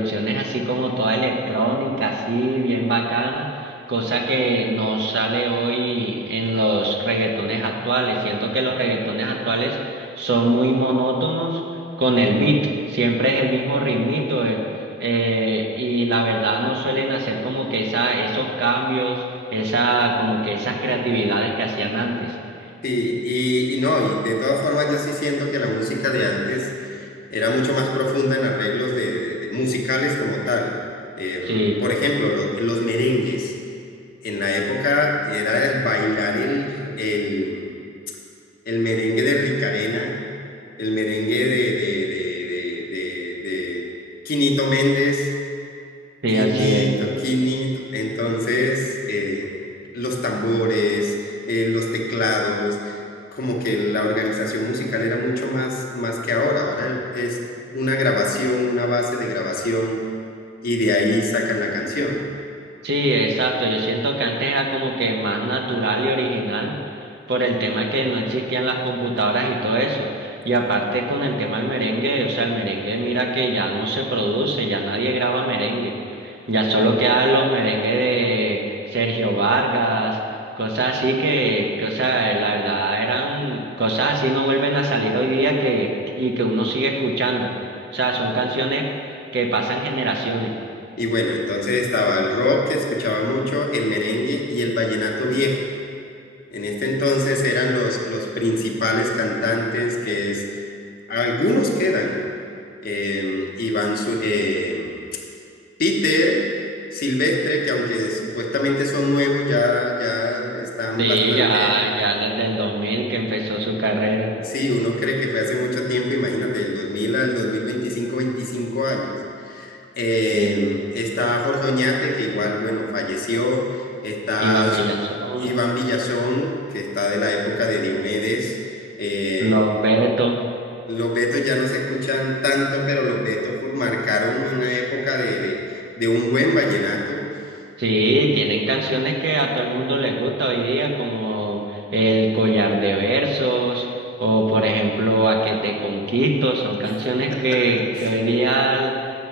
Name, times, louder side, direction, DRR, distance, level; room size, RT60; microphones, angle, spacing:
voice 1, 0.0-11.6 12.0-14.6 15.0-19.2 19.5-22.4 31.5-31.8 46.2-46.9 62.8-66.8 67.3-76.0 76.2-80.2 80.6-85.9 86.2-87.5 87.9-88.9 89.3-90.5 111.0-114.3 120.3-120.6 124.4-125.5 129.4-130.4 137.8-143.9 144.2-149.3, right 1 dB, 65° right, 2 dB, 0.8 m, -22 dB
voice 2, 22.8-30.7 31.2-33.5 34.2-37.7 38.7-40.2 40.8-43.9 44.2-45.3 46.3-49.5 49.9-53.0 53.3-57.4 57.7-60.1 60.6-62.2 91.0-95.7 96.5-100.6 101.1-102.2 102.8-105.0 105.8-106.4 106.9-111.7 114.5-119.2 119.4-124.8 125.4-129.6 130.9-137.2 147.5-147.6 147.9-148.1, left 2 dB, 55° left, 0 dB, 0.9 m, -23 dB
7.3 x 6.7 x 4.6 m, 2.4 s
head